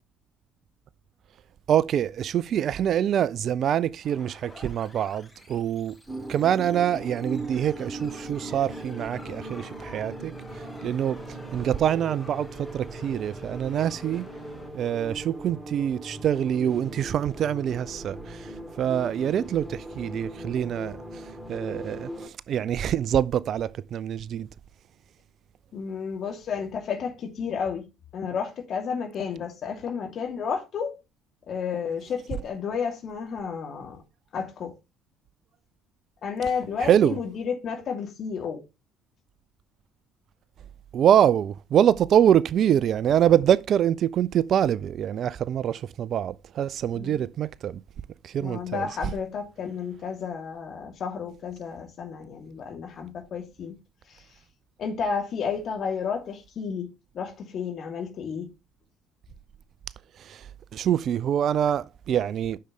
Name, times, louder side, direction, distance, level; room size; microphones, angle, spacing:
voice 1, 1.7-6.0 6.3-14.3 14.7-18.5 18.8-24.5 36.8-37.2 40.9-47.8 48.2-48.9 60.2-62.6, right 10 dB, 50° right, 0.4 m, -25 dB
sound 1, 4.0-14.7, left 2 dB, 15° left, 4.6 m, -50 dB
sound 2, 6.1-22.3, right 1 dB, 10° right, 3.3 m, -39 dB
voice 2, 25.7-27.9 28.1-31.0 31.5-34.0 34.3-34.7 36.2-38.6 46.9-47.2 48.4-53.8 54.1-54.3 54.8-56.9 57.1-58.5, left 6 dB, 50° left, 2.9 m, -32 dB
10.0 x 6.7 x 3.3 m
figure-of-eight pair, 55°, 0 cm